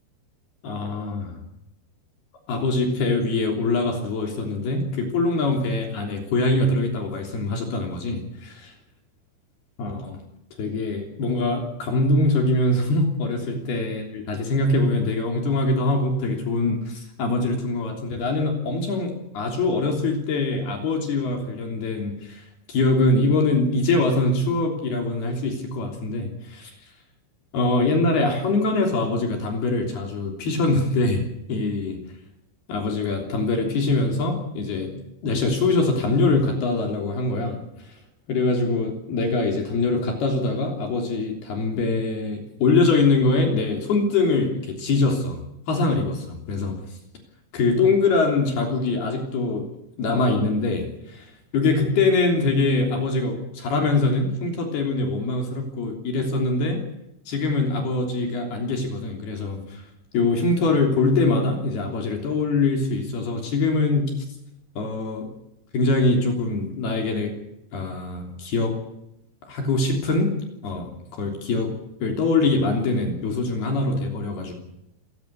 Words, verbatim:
아, 아버지 배 위에 올라가서 누워 있었는데 그 볼록 나온 배 안에 고양이가 들어있다고 말씀하셨다는 거지. 어, 되게 뭔가 감동적이면서 어렸을 때를 다시 생각해보면 되게 엉뚱하기도 하고 되게 좋은 아버지를 둔 것 같은데 나는 엄청 아주 어렸을 때 아버지와 관련된 기억은 이거는 이제 와서는 추억이라고는 할 수 있을 것 같은데 어, 옛날에 현관에서 아버지가 담배를 자주 피셨는데 이 아버지가 담배를 피시면서 이제 날씨가 추우셔서 담요를 갖다 달라고 한 거야. 그래가지고 내가 이제 담요를 갖다 주다가 아버지 담배 올려져 있는 거에 내 손등을 이렇게 찢었어. 화상을 입었어. 그래서 그 동그란 자국이 아직도 남아 있는데 이게 그때는 되게 아버지가 잘하면서는 흉터 때문에 원망스럽고 이랬었는데 지금은 아버지가 안 계시거든. 그래서 요 흉터를 볼 때마다 이제 아버지를 떠올릴 수 있어서 지금은 어 굉장히 조금 나에게 아, 기억하고 싶은 어, 걸 기억을 떠올리게 만드는 요소 중 하나로 돼버려가지고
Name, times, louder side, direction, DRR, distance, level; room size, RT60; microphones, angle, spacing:
voice 1, 0.6-1.4 2.5-8.6 9.8-10.2 10.6-26.7 27.5-32.0 32.7-35.0 35.2-37.6 38.3-45.4 45.7-46.8 47.5-49.7 50.0-51.3 51.5-56.8 57.3-59.8 60.1-64.2 64.8-65.3 65.7-67.4 67.7-68.8 69.4-70.4 70.6-71.7 72.0-74.5, left 2 dB, 60° left, 3 dB, 5.2 m, -23 dB
28.0 x 15.0 x 8.3 m, 0.84 s
omnidirectional pair, 5.3 m